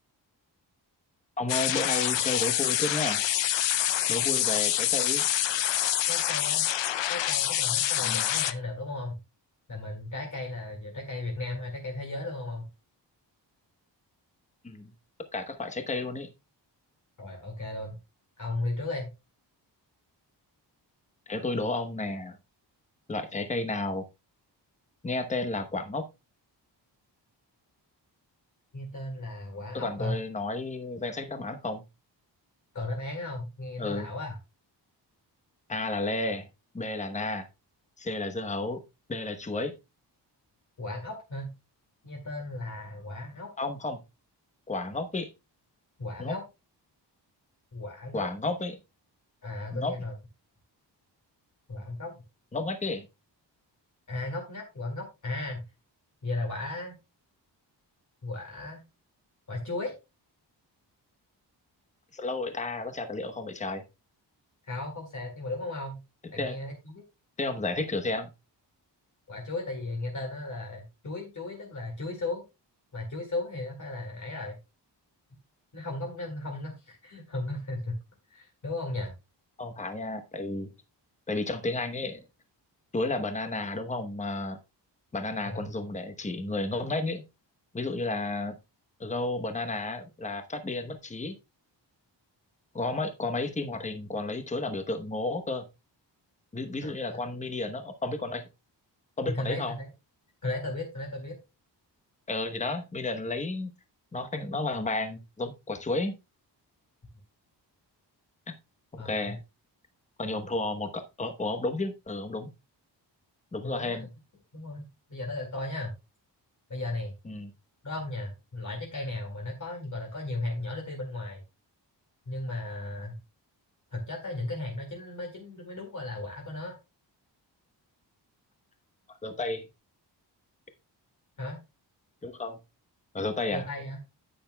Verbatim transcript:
Ông ơi, bữa nay chơi đố vui tiếp nhá. Đố vui về trái cây. Cái cây á, cái cây cái nhỏ cái đường nhỏ này được đúng không? Là mình trái cây là giờ trái cây Việt Nam hay trái cây thế giới đúng không? Ừ. Tất cả các loại trái cây luôn ý. Rồi ok luôn. Ông đi trước đi. Thế tôi đố ông nè, loại trái cây nào nghe tên là quả ngốc? Nghe tên là quả Tôi hồng cần hả? tôi nói danh sách đáp án không? Còn đáp án không? Nghe nó Ừ. lão à. A là lê, B là na, C là dưa hấu, D là chuối. Quả ốc hả? Nghe tên là quả ốc. Ông không, quả ngốc ý. Quả Ngốc, ngốc. Quả quả ngốc. ngốc ý. À tôi nghe Ngốc, rồi. Quả ngốc. ngốc ngách ý. À ngốc ngách, quả ngốc. À vậy là quả quả quả chuối. Lâu vậy ta, có tra tài liệu không vậy trời? Không không xài nhưng mà đúng không ông? Tại Thế, nghe thấy chuối. thế ông giải thích thử xem. Quả chuối tại vì nghe tên nó là chuối, chuối tức là chuối xuống, mà chuối xuống thì nó phải là ấy rồi, nó không có nó không nó không có đúng không nhỉ? Không phải nha, tại vì tại vì trong tiếng Anh ấy, chuối là banana đúng không? Mà banana còn dùng để chỉ người ngốc nghếch ấy. Ví dụ như là go banana là phát điên mất trí. Có mấy có mấy phim hoạt hình còn lấy chuối làm biểu tượng ngố cơ. Ví, ví dụ như là con Minion đó, ông biết con ấy, ông biết con Tôi đấy biết tôi không? biết tôi đấy tôi biết tôi đấy tôi biết. Ờ thì đó, Minion lấy nó nó vàng vàng giống quả chuối. Ok, Ờ, còn như ông thua một cậu. Ờ, ủa ông đúng chứ? Ừ ông đúng. Đúng rồi đúng rồi, hen. đúng rồi. Bây giờ tới lượt tôi nha. Bây giờ này, Ừ. đúng không nha, loại trái cây nào mà nó có gọi là có nhiều hạt nhỏ li ti bên ngoài, nhưng mà thực chất á những cái hạt đó chính mới chính mới đúng gọi là quả của nó. Dâu tây Hả? đúng không? Ở dâu tây Dâu à? tây hả?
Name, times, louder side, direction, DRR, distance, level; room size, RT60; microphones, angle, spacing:
voice 1, 1.4-3.2 4.1-5.3 8.0-8.2 14.6-14.9 15.3-16.3 21.3-22.4 23.1-24.0 25.0-26.1 29.7-31.8 33.8-34.1 35.7-36.5 36.7-37.5 38.0-38.8 39.1-39.7 43.6-44.0 44.7-45.3 46.2-46.4 48.1-48.8 49.7-49.9 52.5-53.1 62.1-63.8 66.4-66.6 67.4-68.3 79.6-80.7 81.3-82.2 82.9-84.6 85.1-87.2 87.7-88.5 89.0-91.3 92.7-95.7 96.5-98.5 99.2-99.8 102.3-103.7 104.1-106.1 108.5-108.6 108.9-109.4 110.2-112.5 113.5-114.1 117.3-117.5 129.1-129.6 132.2-132.6 133.1-133.6, left 2 dB, 15° left, 8 dB, 0.9 m, -32 dB
sound 1, 1.5-8.5, left 12 dB, 80° left, 0.6 m, -26 dB
voice 2, 6.1-6.6 7.1-9.2 9.7-12.7 17.2-18.0 18.4-19.1 28.7-30.2 32.7-34.4 40.8-41.5 42.0-43.5 46.0-46.4 47.7-48.3 49.4-50.1 51.7-52.2 54.1-55.6 56.2-57.0 58.2-58.8 59.5-59.9 64.7-66.0 66.3-67.0 69.3-72.4 72.9-74.6 75.7-78.0 78.3-79.1 85.5-85.7 96.8-97.2 99.3-99.9 100.4-101.4 109.0-109.4 113.6-114.1 114.5-115.9 116.7-117.1 117.8-121.4 122.3-123.1 123.9-126.8 131.4-131.6 133.5-134.0, left 2 dB, 45° left, 0 dB, 2.1 m, -35 dB
10.0 x 9.0 x 2.2 m, 0.25 s
wide cardioid pair, 155°, 43 cm